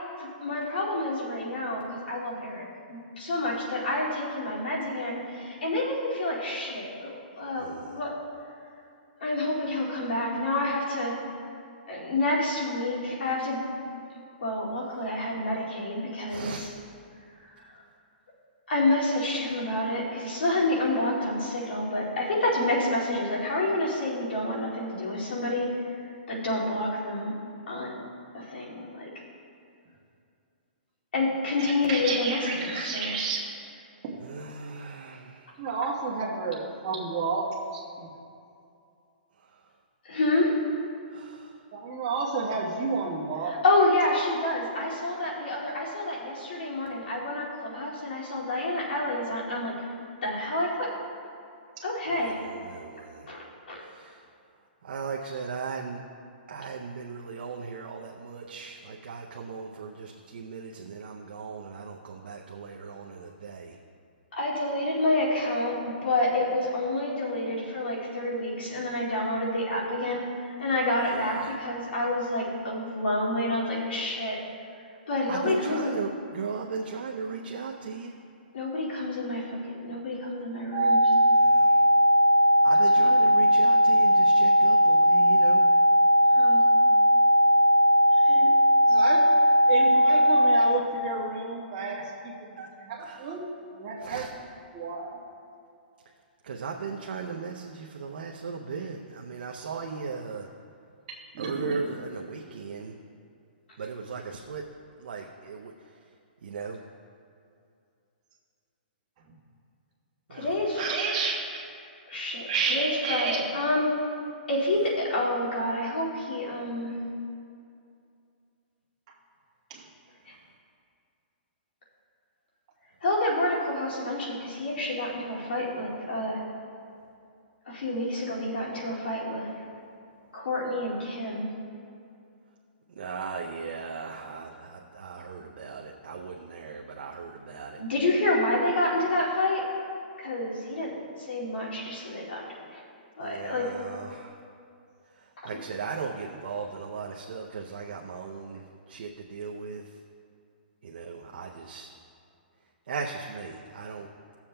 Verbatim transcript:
My problem is right now, because I love Eric so much that I have taken my meds again, and they make me feel like shit. Uh, but I'm hoping he'll come back. Now I have to, uh, next week, I have to, well, luckily I have Medicaid because I messaged him about it because he still had me unblocked on Signal, but I think that's mixed messages. Like, how are you going to say you don't want nothing to do with somebody, but don't block them on a thing? Like, and continue to leave messages. I also have her unblocked. Hmm? Diana also has you unblocked. Oh yeah, she does. I saw that the other. I saw that yesterday morning. I went on Clubhouse and I saw Diana Ellie's on, and I'm like, the hell? I put. Okay. I like I said, I hadn't, I hadn't been really on here all that much. Like I come on for just a few minutes and then I'm gone, and I don't come back till later on in the day. I deleted my account, but it was only deleted for like three weeks, and then I downloaded the app again, and I got it back because I was like lonely, and I was like, shit. But nobody I've been trying to, girl, I've been trying to reach out to you. Nobody comes in my fucking, nobody comes in my rooms. I've been trying to reach out to you and just check up on you, you know. Oh. I, if I come in, I look for your room, I ask people, how's food? Because I've been trying to message you for the last little bit. I mean, I saw you uh, earlier in the weekend, but it was like a split, like, it would, you know. Today's, shit, today's Friday. Um, if he, oh God, I hope he, um, he'll get word of Clubhouse eventually, because he actually got into a fight with, uh, a few weeks ago, he got into a fight with Courtney and Kim. Ah, yeah, I, I, I heard about it. I wasn't there, but I heard about it. Did you hear why they got into that fight? Because he didn't say much, just that they got into it. Like, yeah, like, like I said, I don't get involved in a lot of stuff, because I got my own shit to deal with. You know, I just... That's just me. I don't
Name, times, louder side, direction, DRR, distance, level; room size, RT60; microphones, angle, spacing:
voice 1, 0.2-8.1 9.2-11.1 11.9-13.6 14.4-16.7 17.6-17.7 18.7-25.7 26.3-27.3 27.7-28.0 28.3-29.1 31.1-33.1 40.0-40.5 43.6-49.9 50.2-50.9 51.8-52.4 53.3-53.4 53.7-53.8 64.3-70.2 70.6-74.4 75.1-75.9 78.5-81.1 82.8-83.2 86.4-86.6 88.3-88.5 88.9-89.0 110.3-110.8 112.1-113.9 114.5-117.0 120.3-120.4 123.0-126.4 127.7-129.5 130.3-131.5 137.8-139.6 140.2-142.8 143.2-143.7 145.5-145.6, left 1 dB, 80° left, -5 dB, 2.3 m, -28 dB
voice 2, 16.3-16.7 34.3-35.4 41.1-41.5 52.2-53.3 54.0-54.1 54.9-56.0 56.5-63.7 71.1-71.5 75.3-78.1 81.4-81.7 82.6-85.6 92.6-92.7 93.0-93.2 94.0-94.3 96.5-100.5 101.4-102.9 103.8-104.6 105.0-105.7 106.4-106.8 110.3-110.5 133.0-137.8 143.2-144.3 145.4-148.6 148.9-149.8 150.8-151.9 152.9-154.1, right 5 dB, 75° right, 0 dB, 0.6 m, -37 dB
voice 3, 31.6-33.7 34.0-34.2 35.6-38.1 41.7-43.6 88.1-88.4 88.9-89.3 89.7-95.2 101.3-101.9 110.7-111.6 112.5-113.4 119.7-119.8, right 4 dB, 40° right, -5 dB, 1.3 m, -31 dB
sound 1, 80.7-90.7, equal, 15° right, 2.1 m, -19 dB
16.5 x 7.0 x 2.2 m, 2.5 s
hypercardioid pair, 155°, 5 cm